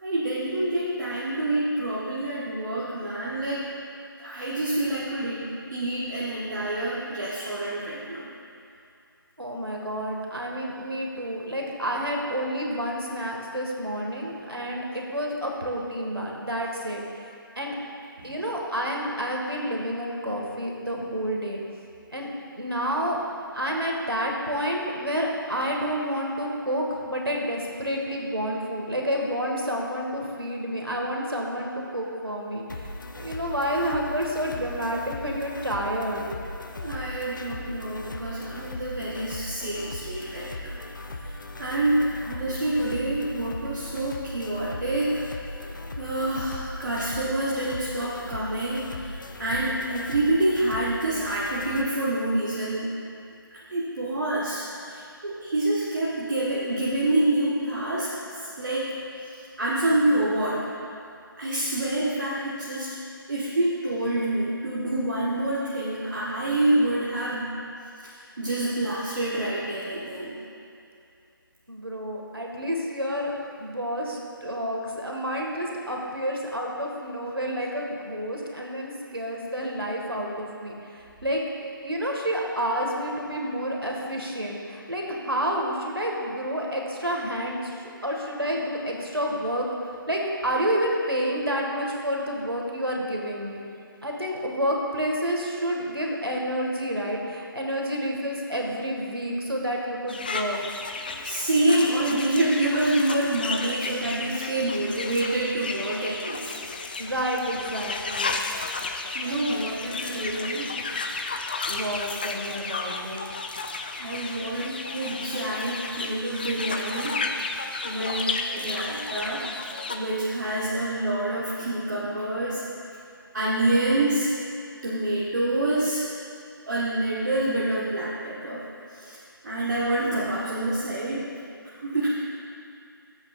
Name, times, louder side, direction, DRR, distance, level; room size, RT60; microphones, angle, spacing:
voice 1, 0.0-3.7 4.2-8.3 18.2-18.3 36.7-40.8 41.2-45.2 46.0-52.9 53.5-60.6 61.4-63.0 63.3-67.5 68.0-70.4 101.2-106.5 109.1-110.7 114.0-117.1 117.8-118.2 118.5-119.4 119.9-122.6 123.3-124.3 124.8-126.1 126.7-128.6 128.9-129.2 129.4-131.3 131.6-132.2, right 1 dB, 50° right, -8 dB, 1.3 m, -27 dB
voice 2, 9.4-17.3 17.5-17.8 18.2-21.6 22.1-22.3 22.5-23.2 23.5-36.3 71.7-73.3 73.6-89.7 90.1-93.6 94.0-100.6 107.0-108.3 111.6-113.2, equal, 85° right, -1 dB, 1.7 m, -29 dB
sound 1, 32.7-51.8, left 2 dB, 55° left, 0.7 m, -38 dB
sound 2, 100.1-120.0, left 3 dB, 25° left, 0.3 m, -33 dB
14.0 x 8.1 x 2.4 m, 2.5 s
figure-of-eight pair, 150°, 12 cm